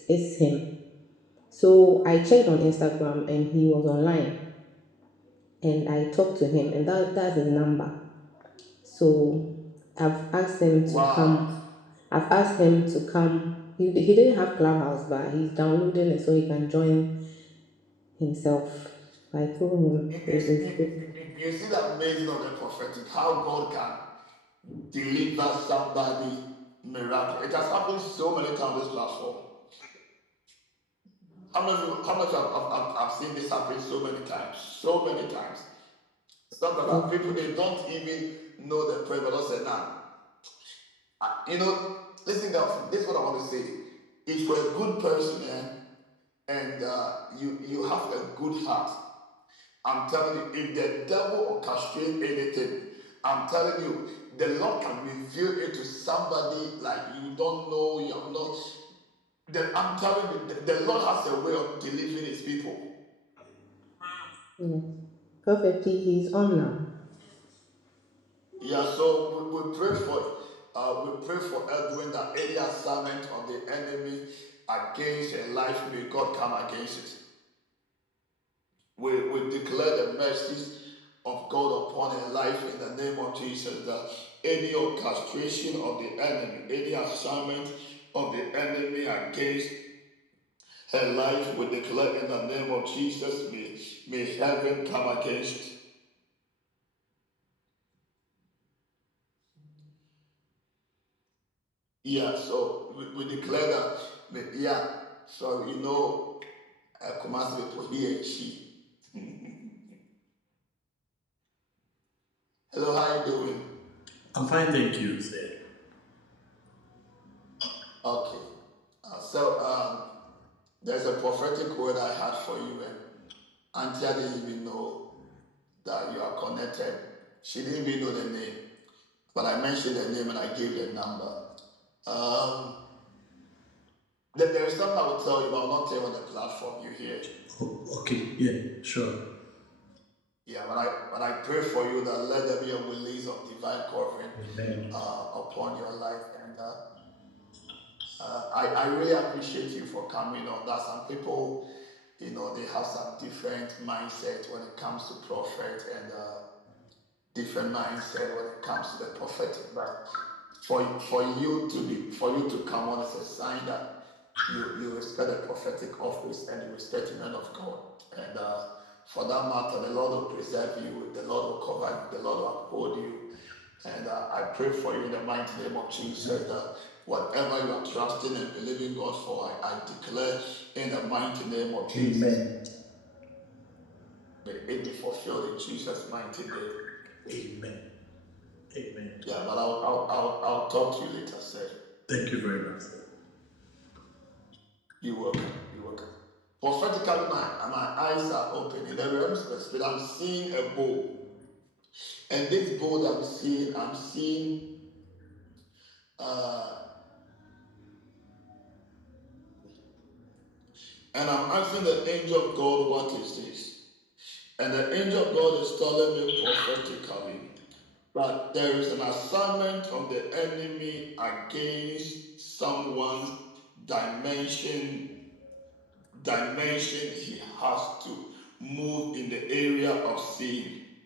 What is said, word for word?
is him. So I checked on Instagram and he was online, and I talked to him, and that that's his number. So I've asked him to wow. come. I've asked him to come. He, he didn't have Clubhouse, but he's downloading it so he can join himself. I told him. You see that amazing of the prophetic, how God can deliver somebody miracle. It has happened so many times on this platform. How much, how much I've, I've, I've seen this happen so many times, so many times. Sometimes people, they don't even know the prayer, but don't say, nah. You know, listen, guys, this is what I want to say. If you're a good person, eh, and uh, you, you have a good heart, I'm telling you, if the devil orchestrates anything, I'm telling you, the Lord can reveal it to somebody like you don't know, you have not. The, I'm telling you, the, the Lord has a way of delivering his people. Mm. Prophet P, he's on now. Yeah, so we, we pray for uh, we pray for Edwin that any assignment of the enemy against her life, may God come against it. We, we declare the mercies of God upon her life in the name of Jesus, that any orchestration of the enemy, any assignment of the enemy against her life, we declare in the name of Jesus, may, may heaven come against it. Yeah, so we, we declare that, yeah, so you know, I command people he and she. Hello, how are you doing? I'm fine, thank you, sir. Okay. Uh, so, um, there's a prophetic word I had for you, and Auntie didn't even know that you are connected. She didn't even know the name, but I mentioned the name and I gave the number. Um, there, there is something I will tell you, but I will not tell you on the platform. You hear? Oh, okay, yeah, sure. Yeah, but I but I pray for you that let there be a release of divine covering uh, upon your life, and uh, uh, I I really appreciate you for coming on. That some people, you know, they have some different mindset when it comes to prophet, and uh, different mindset when it comes to the prophetic. But for for you to be for you to come on is a sign that you you respect the prophetic office and you respect the man of God, and. Uh, For that matter, the Lord will preserve you, the Lord will cover you, the Lord will uphold you. And uh, I pray for you in the mighty name of Jesus that whatever you are trusting and believing God for, I, I declare in the mighty name of Jesus. Amen. May it be fulfilled in Jesus' mighty name. Amen. Amen. Yeah, but I'll, I'll, I'll, I'll talk to you later, sir. Thank you very much, sir. You're welcome. You're welcome. Prophetically, my, my eyes are open in the realms of the spirit. I'm seeing a bow. And this bow that I'm seeing, I'm seeing uh, and I'm asking the angel of God, what is this? And the angel of God is telling me prophetically that there is an assignment of the enemy against someone's dimension dimension he has to move in the area of sin.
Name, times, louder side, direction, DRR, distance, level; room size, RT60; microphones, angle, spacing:
voice 1, 0.1-0.6 1.5-4.3 5.6-7.9 8.8-9.5 10.0-11.4 12.1-17.2 18.2-18.9 19.3-20.9 24.7-24.9 36.9-37.0 47.7-47.9 64.0-64.3 64.6-64.9 65.5-66.9 68.6-68.7, left 1 dB, 15° left, 2 dB, 0.3 m, -23 dB
voice 2, 10.9-11.4 20.1-24.0 24.6-26.4 26.8-29.4 29.7-29.8 31.3-35.6 36.6-38.3 38.6-39.9 40.6-40.8 41.2-41.8 42.3-43.7 44.3-45.7 46.5-49.0 49.8-58.8 59.5-62.8 68.6-77.1 79.0-81.0 81.2-89.7 90.7-95.7 99.8-99.9 102.0-104.9 105.3-106.2 107.0-108.5 109.1-109.7 112.7-113.6 118.0-118.4 119.0-120.1 120.8-123.0 123.7-124.9 125.8-127.0 127.4-128.5 129.3-131.3 132.0-132.7 134.3-137.2 140.5-144.6 144.9-146.8 148.1-151.9 152.2-156.4 157.3-160.1 160.6-163.8 164.5-167.8 168.1-168.6 169.1-182.4 184.4-186.7 189.3-191.7 195.0-195.3 195.7-195.9 196.6-201.1 201.9-204.5 206.2-206.8 210.8-213.7 214.2-217.5 218.1-223.3 223.8-225.0 226.1-230.8, equal, 25° right, -1 dB, 1.1 m, -30 dB
voice 3, 114.0-115.7 117.2-117.7 137.2-139.1 144.4-144.9 147.6-148.1 158.0-158.1 160.1-160.2 164.3-164.7 176.0-176.4 181.9-182.5 182.8-183.4 183.8-184.8 186.5-186.9 187.2-187.9 188.7-189.1 192.1-193.0 194.3-194.4 195.3-195.4 208.5-208.6 216.3-216.7 225.4-225.6, left 2 dB, 60° left, 2 dB, 1.2 m, -32 dB
7.4 x 6.1 x 3.4 m, 1.1 s
head